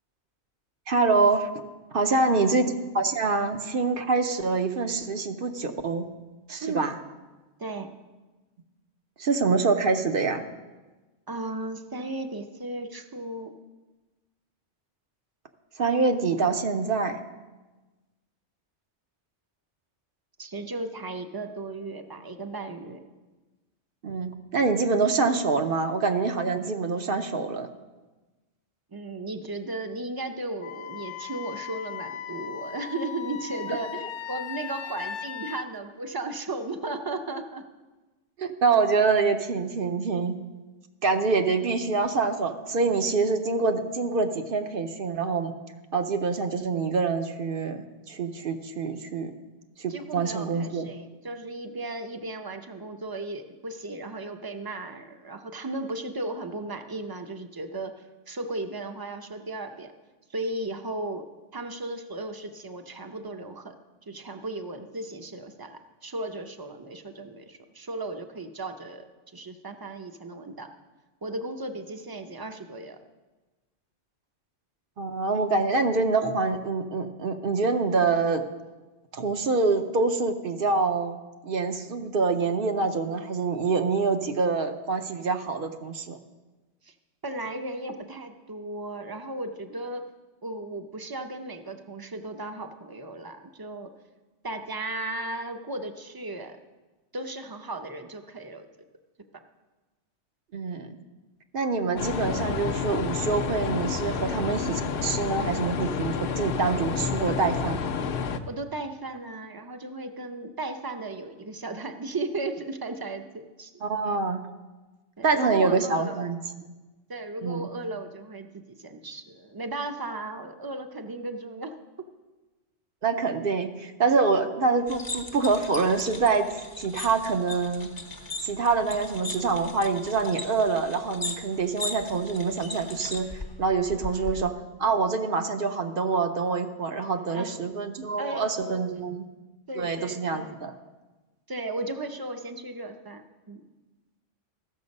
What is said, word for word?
Hello，好像你最近好像新开始了一份实习不久，是嗯，吧？对，是什么时候开始的呀？嗯，三月底四月初，三月底到现在，其实就才一个多月吧，一个半月。嗯，那你基本都上手了吗？我感觉你好像基本都上手了。嗯，你觉得你应该对我也听我说了蛮多，你觉得我们那个环境它能不上手吗？那我觉得也挺挺挺，感觉也得必须要上手。所以你其实是经过经过了几天培训，然后然后基本上就是你一个人去去去去去去几乎完没有成工作。培训，就是一边一边完成工作也不行，然后又被骂，然后他们不是对我很不满意嘛，就是觉得说过一遍的话要说第二遍，所以以后他们说的所有事情我全部都留痕，就全部以文字形式留下来，说了就说了，没说就没说，说了我就可以照着就是翻翻以前的文档。我的工作笔记现在已经二十多页了。啊，我感觉，那你觉得你的环，你你你你觉得你的同事都是比较严肃的、严厉的那种呢，还是你有你有几个关系比较好的同事？本来人也不太多，然后我觉得我我不是要跟每个同事都当好朋友啦，就大家过得去，都是很好的人就可以了，我觉得，对吧？嗯，那你们基本上就是说午休会，你是和他们一起吃呢，还是你会比如说自己单独吃或者带饭？我都带饭啊，然后就会跟带饭的有一个小团体，就大家一起吃。啊，对，如果我带饭有个小饿了，团体，对，如果我饿嗯，了，我就会自己先吃，没办法啊，我饿了肯定更重要。那肯定，但是我但是不不不可否认是在其他可能其他的那个什么职场文化里，你知道你饿了，然后你可能得先问一下同事你们想不想去吃，然后有些同事会说啊我这里马上就好，你等我等我一会儿，然后等啊，十分钟二十分嗯，钟，对，对都是那样子对。的。对，我就会说我先去热饭。嗯，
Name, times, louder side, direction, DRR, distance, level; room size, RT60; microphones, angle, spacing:
voice 1, 0.9-1.5 1.9-2.6 2.9-6.1 6.5-7.0 9.2-10.4 15.8-17.2 24.0-27.7 38.4-40.3 41.0-45.5 45.9-49.3 49.8-50.9 75.0-78.4 79.1-81.2 81.4-86.2 100.5-101.0 101.5-107.8 113.8-114.4 115.2-116.4 117.4-117.7 123.0-126.5 126.8-127.9 128.4-134.5 134.8-139.3 139.8-140.7, right 4 dB, 55° right, 6 dB, 0.8 m, -25 dB
voice 2, 2.1-2.5 6.6-6.9 7.6-7.9 11.3-13.5 20.4-23.0 28.9-37.6 49.9-59.9 60.3-61.2 61.5-63.7 64.1-69.0 69.3-70.7 71.2-73.0 86.8-86.9 87.2-90.0 90.4-93.9 94.4-96.6 97.1-98.7 108.4-113.7 115.2-116.3 117.1-121.7 133.9-134.1 137.3-137.7 138.2-139.0 139.7-140.6 141.5-143.6, right 2 dB, 25° right, 6 dB, 0.5 m, -35 dB
Wind instrument woodwind instrument, 30.6-35.7, left 8 dB, 90° left, 0.9 m, -37 dB
sound 1, 102.0-108.4, left 6 dB, 60° left, 0.7 m, -29 dB
Xe Đồ Chơi - Toy Car, 124.9-134.5, left 2 dB, 25° left, 0.6 m, -38 dB
14.0 x 6.7 x 5.3 m, 1.2 s
omnidirectional pair, 1.2 m